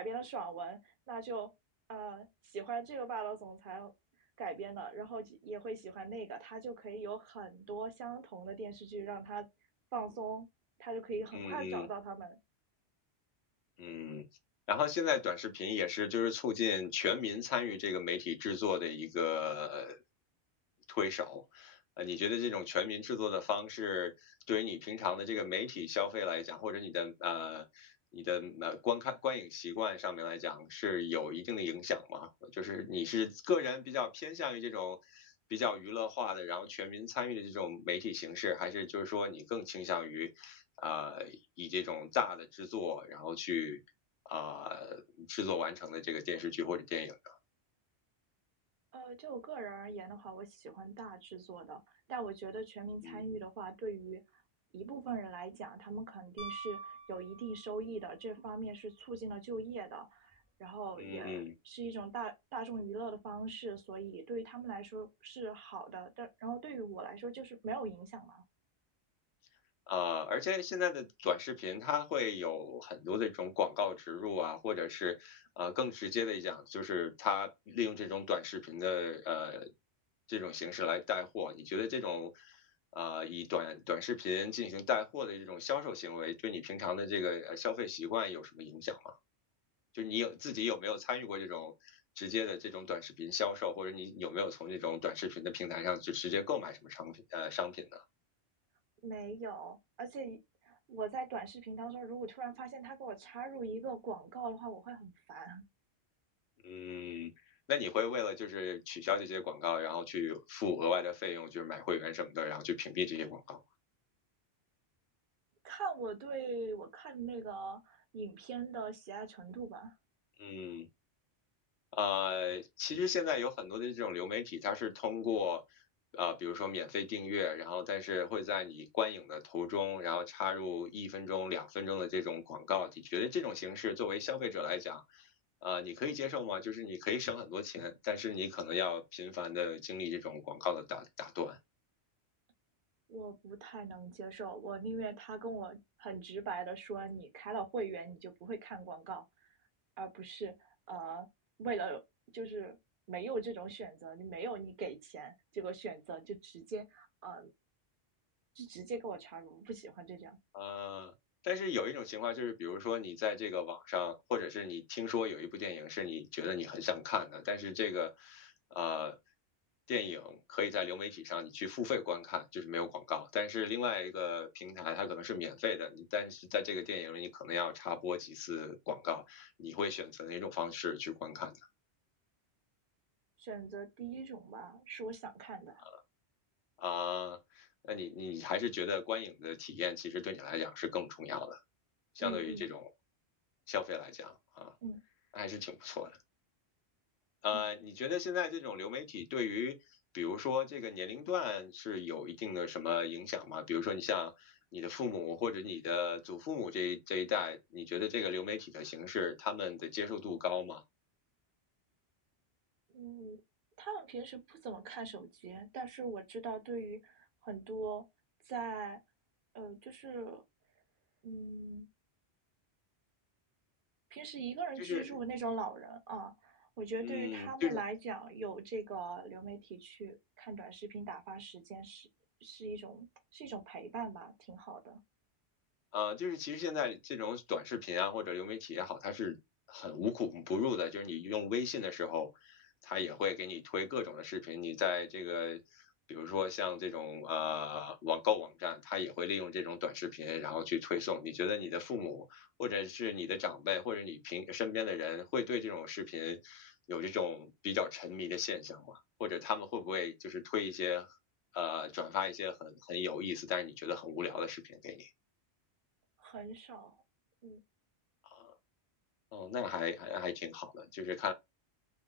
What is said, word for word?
编的爽文，那就呃喜欢这个霸道总裁改编的，然后也会喜欢那个，他就可以有很多相同的电视剧让他放松，他就可以很快找到他们。嗯，然后现在短视频也是就是促进全民参与这个媒体制作的一个推手。呃，你觉得这种全民制作的方式，对于你平常的这个媒体消费来讲，或者你的呃你的呃观看观影习惯上面来讲，是有一定的影响吗？就是你是个人比较偏向于这种比较娱乐化的，然后全民参与的这种媒体形式，还是就是说你更倾向于呃以这种大的制作，然后去啊、呃、制作完成的这个电视剧或者电影呢？呃，就我个人而言的话，我喜欢大制作的，但我觉得全民参与的话，对于一部分人来讲，他们肯定是有一定收益的，这方面是促进了就业的，然后也是一种大大众娱乐的方式，所以对于他们来说是好的，但然后对于我来说就是没有影响嘛。呃，而且现在的短视频它会有很多的这种广告植入啊，或者是呃更直接的讲，就是它利用这种短视频的呃这种形式来带货。你觉得这种呃以短短视频进行带货的这种销售行为，对你平常的这个呃消费习惯有什么影响吗？就你有自己有没有参与过这种直接的这种短视频销售，或者你有没有从这种短视频的平台上就直接购买什么商品呃商品呢？没有，而且我在短视频当中，如果突然发现他给我插入一个广告的话，我会很烦。嗯，那你会为了就是取消这些广告，然后去付额外的费用，就是买会员什么的，然后去屏蔽这些广告吗？看我对我看那个影片的喜爱程度吧。嗯。呃，其实现在有很多的这种流媒体，它是通过呃，比如说免费订阅，然后但是会在你观影的途中，然后插入一分钟、两分钟的这种广告。你觉得这种形式作为消费者来讲，呃，你可以接受吗？就是你可以省很多钱，但是你可能要频繁的经历这种广告的打打断。我不太能接受，我宁愿他跟我很直白的说，你开了会员你就不会看广告，而不是呃为了就是没有这种选择，你没有你给钱这个选择就直接呃就直接给我插入，我不喜欢这样。呃，但是有一种情况就是，比如说你在这个网上，或者是你听说有一部电影是你觉得你很想看的，但是这个呃电影可以在流媒体上你去付费观看，就是没有广告，但是另外一个平台它可能是免费的，你但是在这个电影里你可能要插播几次广告，你会选择哪种方式去观看呢？选择第一种吧，是我想看的。啊，那你你还是觉得观影的体验其实对你来讲是更重要的，相对于这嗯种消费来讲啊，嗯还是挺不错的。嗯呃，你觉得现在这种流媒体对于，比如说这个年龄段是有一定的什么影响吗？比如说你像你的父母或者你的祖父母这一这一代，你觉得这个流媒体的形式，他们的接受度高吗？嗯，他们平时不怎么看手机，但是我知道对于很多在呃就是嗯平时一个人居住就是的那种老人啊，我觉得对于嗯，他们就是来讲，有这个流媒体去看短视频打发时间是是一种是一种陪伴吧，挺好的。呃，就是其实现在这种短视频啊，或者流媒体也好，它是很无孔不入的。就是你用微信的时候，它也会给你推各种的视频。你在这个，比如说像这种呃网购网站，它也会利用这种短视频，然后去推送。你觉得你的父母，或者是你的长辈，或者你平身边的人，会对这种视频有这种比较沉迷的现象吗？或者他们会不会就是推一些呃转发一些很很有意思，但是你觉得很无聊的视频给你？很少，嗯。哦，那还还还挺好的，就是看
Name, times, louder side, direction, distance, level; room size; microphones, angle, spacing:
voice 1, 0.0-1.5 1.9-3.9 4.4-9.5 9.9-10.5 10.8-12.4 48.9-51.8 52.1-54.2 54.7-68.4 99.0-100.4 100.6-105.6 115.6-119.9 143.1-149.2 150.0-151.3 151.6-152.0 152.3-152.8 153.1-157.5 158.6-160.4 183.4-185.8 192.2-192.7 194.8-195.0 197.5-197.6 212.9-213.4 213.8-218.0 218.5-219.0 219.5-220.4 221.2-221.9 224.1-232.1 232.4-235.0 266.2-267.0 267.4-267.6, right 4 dB, 55° right, 0.7 m, -42 dB
voice 2, 11.3-11.9 13.8-14.3 14.7-20.0 20.9-43.8 44.3-47.4 53.0-53.2 61.0-61.5 69.9-79.7 80.3-82.6 82.9-89.2 89.9-98.0 106.6-107.3 107.7-113.6 120.4-120.9 121.9-125.6 126.1-135.3 135.6-141.6 160.5-161.1 161.4-169.2 169.9-181.5 186.8-191.6 192.2-192.8 193.7-194.7 195.3-196.2 197.4-199.7 200.1-210.8 224.8-225.0 227.0-227.8 235.9-239.4 239.7-261.1 261.5-265.1 268.3-268.5 269.3-271.3, left 7 dB, 70° left, 0.9 m, -36 dB
Piano, 56.4-58.0 60.3-60.4, right 4 dB, 15° left, 0.7 m, -46 dB
2.4 x 2.2 x 3.7 m
omnidirectional pair, 1.2 m